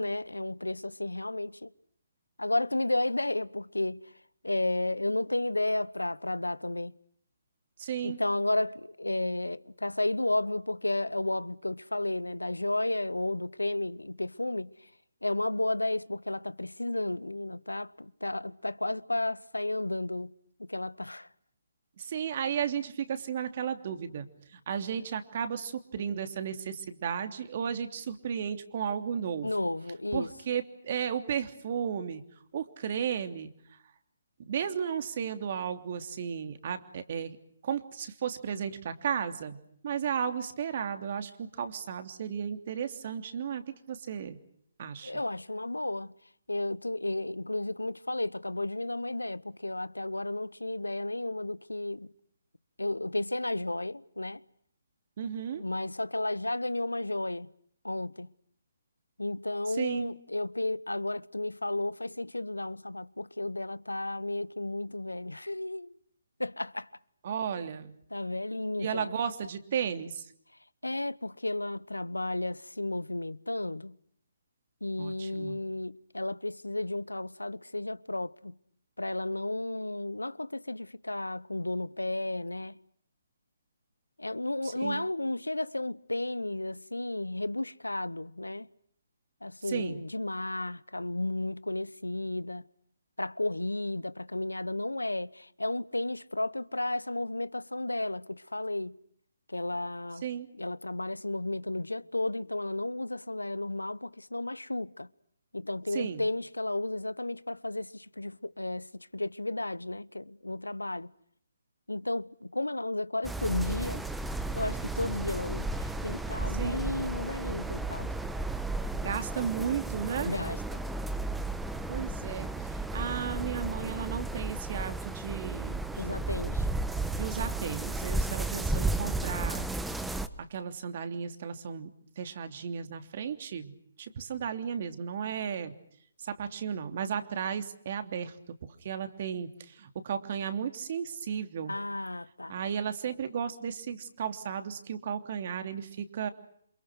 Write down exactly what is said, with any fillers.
né? É um preço assim realmente... Agora tu me deu a ideia, porque é, eu não tenho ideia para dar também. Sim. Então agora, é, para sair do óbvio, porque é o óbvio que eu te falei, né? Da joia ou do creme e perfume, é uma boa dar isso, porque ela tá precisando, menina, tá, tá, tá quase para sair andando o que ela tá. Sim, aí a gente fica assim naquela dúvida. A gente acaba suprindo essa necessidade ou a gente surpreende com algo novo? Novo, isso. Porque é, o perfume, o creme, mesmo não sendo algo assim, é, como se fosse presente para casa, mas é algo esperado. Eu acho que um calçado seria interessante, não é? O que que você acha? Eu acho uma boa. Eu, tu, eu, inclusive, como eu te falei, tu acabou de me dar uma ideia, porque eu até agora não tinha ideia nenhuma do que... Eu, eu pensei na joia, né? Uhum. Mas só que ela já ganhou uma joia ontem. Então, Sim. eu agora que tu me falou, faz sentido dar um sapato, porque o dela tá meio que muito velho. Olha, Tá velhinho. e ela gosta de tênis? É porque ela trabalha se movimentando Ótimo. e ela precisa de um calçado que seja próprio, para ela não, não acontecer de ficar com dor no pé, né? É, não, não, é Sim, um, não chega a ser um tênis assim, rebuscado, né? Assim, de sim, marca, muito conhecida, para corrida, para caminhada, não é. É um tênis próprio para essa movimentação dela, que eu te falei. Que ela, sim. ela trabalha se movimentando o dia todo, então ela não usa sandália normal, porque senão machuca. Então tem um tênis Sim, que ela usa exatamente para fazer esse tipo de, fu- eh, esse tipo de atividade, né? Que é no trabalho. Então, como ela usa quase sim. Gasta muito, né? Pois é. A minha mãe, ela não tem esse hábito de usar tênis. Antes ela costuma comprar aquelas sandalinhas que elas são fechadinhas na frente, tipo sandalinha mesmo, não é sapatinho não, mas atrás é aberto, porque ela tem o calcanhar muito sensível. Ah, tá. Aí ela sempre gosta desses calçados que o calcanhar ele fica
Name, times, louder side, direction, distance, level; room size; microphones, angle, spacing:
voice 1, 0.0-1.7 2.4-4.0 4.4-6.9 8.0-14.7 15.2-20.3 20.6-21.3 29.4-30.3 45.0-46.1 46.5-52.1 52.8-54.4 55.6-57.5 57.8-58.3 59.2-66.0 66.4-66.9 68.1-69.1 70.8-74.0 74.8-78.6 79.0-82.8 84.2-88.7 89.4-92.6 93.2-99.0 99.5-100.2 100.6-105.1 105.5-111.1 111.9-114.1 114.5-118.1 120.2-120.8 126.0-126.7 128.4-128.5 141.7-142.6, left 2 dB, 90° left, 1.0 m, -33 dB
voice 2, 7.8-8.2 22.0-24.2 24.5-29.5 30.1-32.2 32.5-33.5 34.5-37.4 37.6-39.6 39.8-44.4 44.8-45.1 55.2-55.6 59.7-60.1 67.2-67.9 68.8-70.2 75.0-75.6 84.6-85.1 89.6-90.0 100.2-100.5 105.9-106.2 116.6-116.8 119.0-120.3 121.9-122.5 122.9-126.1 127.2-129.7 130.0-130.1 130.5-131.9 132.2-135.7 136.2-138.3 138.8-141.7 142.5-146.3, right 7 dB, 45° right, 3.1 m, -34 dB
sound 1, 113.2-130.3, right 2 dB, 5° right, 1.4 m, -33 dB
28.5 x 27.5 x 6.2 m
figure-of-eight pair, 140°, 0 cm